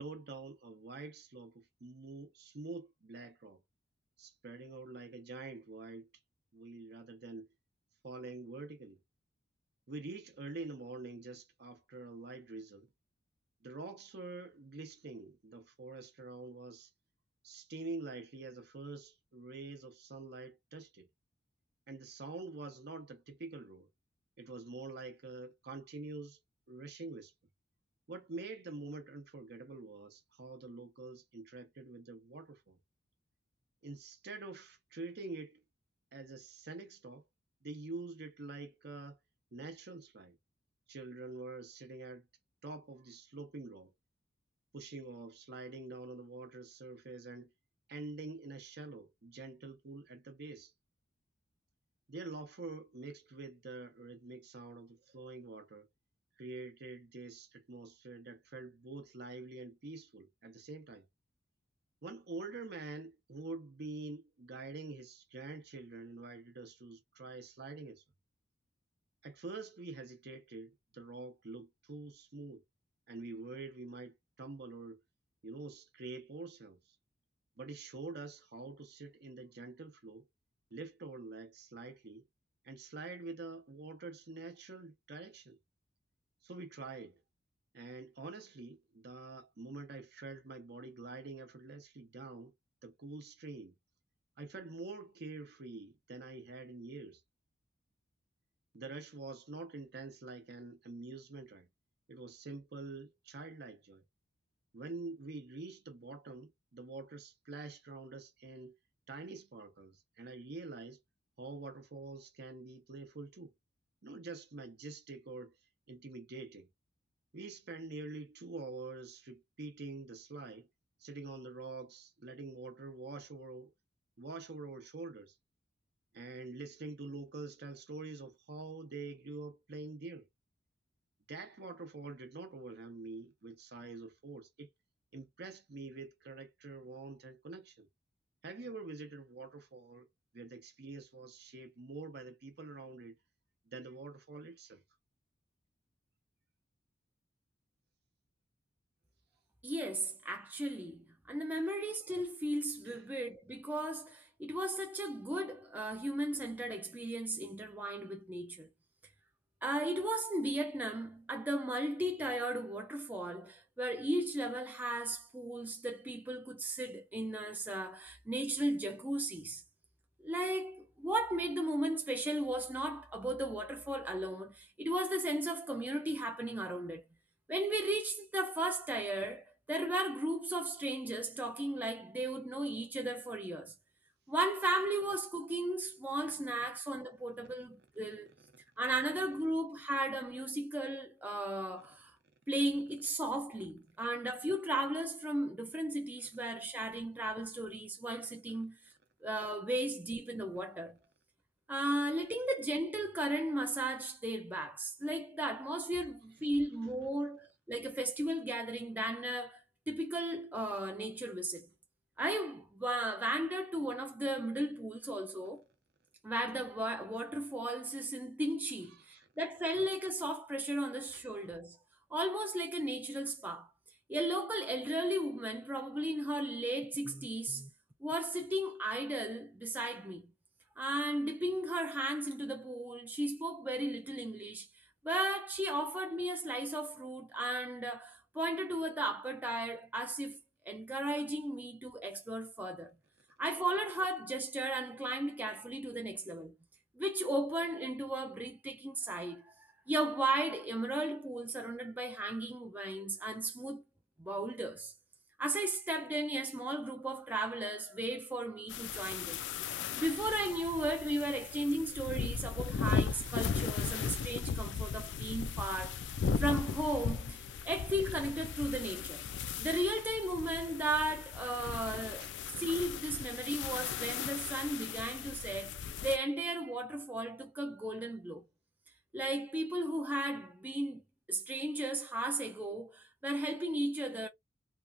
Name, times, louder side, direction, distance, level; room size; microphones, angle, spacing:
voice 1, 0.0-3.6 4.2-6.1 6.5-7.5 8.0-9.0 9.9-12.9 13.6-16.9 17.4-21.1 21.9-23.9 24.4-26.4 26.7-27.3 28.1-32.8 33.8-35.6 36.1-37.2 37.6-39.2 39.5-40.4 40.9-42.3 42.6-43.9 44.7-47.5 47.9-50.7 52.1-55.9 56.4-61.0 62.0-68.0 69.2-72.6 73.1-75.0 75.4-76.8 77.6-80.3 80.7-82.2 82.6-85.6 86.4-87.2 87.7-92.5 92.8-93.7 94.4-97.2 98.7-101.7 102.1-104.0 104.7-108.7 109.1-111.0 111.4-113.5 114.0-115.5 115.9-116.7 117.3-120.7 121.0-123.7 124.2-125.3 126.1-130.3 131.3-134.7 135.1-137.9 138.4-140.1 140.3-143.2 143.7-144.8 152.8-153.0 196.2-196.3 205.9-206.0 206.8-206.9 219.1-219.2 221.1-221.2 261.7-261.8 272.2-272.3, right 3 dB, 60° right, 0.7 m, -46 dB
voice 2, 149.6-158.7 159.6-169.6 170.2-177.0 177.5-183.7 184.3-188.3 188.8-192.2 192.5-198.8 199.2-201.0 201.7-211.7 212.2-215.6 216.2-221.8 222.1-223.7 224.1-227.7 228.0-230.2 230.8-234.7 235.0-240.4 240.7-242.9 243.4-246.5 247.0-249.5 249.9-253.8 254.2-254.9 255.4-259.4 260.0-266.1 266.4-269.2 269.6-272.3 272.6-278.4 279.1-281.0 281.3-284.3, right 1 dB, 10° right, 0.4 m, -35 dB
sound 1, 258.7-276.2, left 6 dB, 70° left, 0.3 m, -37 dB
2.8 x 2.3 x 2.5 m
head